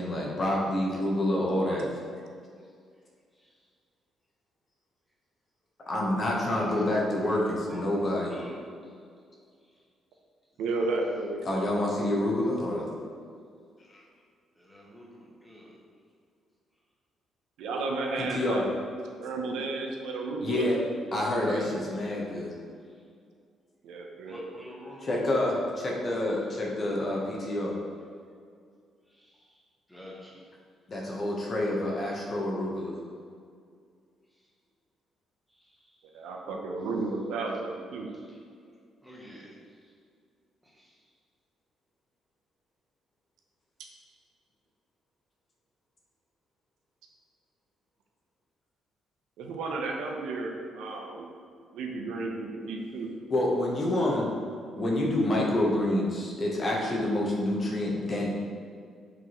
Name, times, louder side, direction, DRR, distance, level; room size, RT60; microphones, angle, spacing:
voice 1, 0.0-1.9 5.9-8.3 11.4-12.9 13.9-14.0 18.2-18.7 20.4-20.8 21.1-22.5 25.0-27.7 30.9-32.9 53.3-54.3 54.8-58.3, left 1 dB, 40° left, -2 dB, 0.9 m, -28 dB
voice 2, 7.3-8.6 14.6-15.7 24.2-25.2 29.1-29.6 29.9-30.4 35.5-36.0 38.1-38.4 39.0-39.5 40.6-41.0, equal, ahead, -5 dB, 1.2 m, -47 dB
voice 3, 10.6-11.4 17.6-18.7 19.2-20.7 21.5-21.8 23.8-24.5 36.1-38.1 49.4-51.3 51.7-53.1, right 3 dB, 85° right, 1 dB, 0.5 m, -33 dB
5.0 x 3.4 x 3.0 m, 2.1 s
cardioid pair, 90°, 0 cm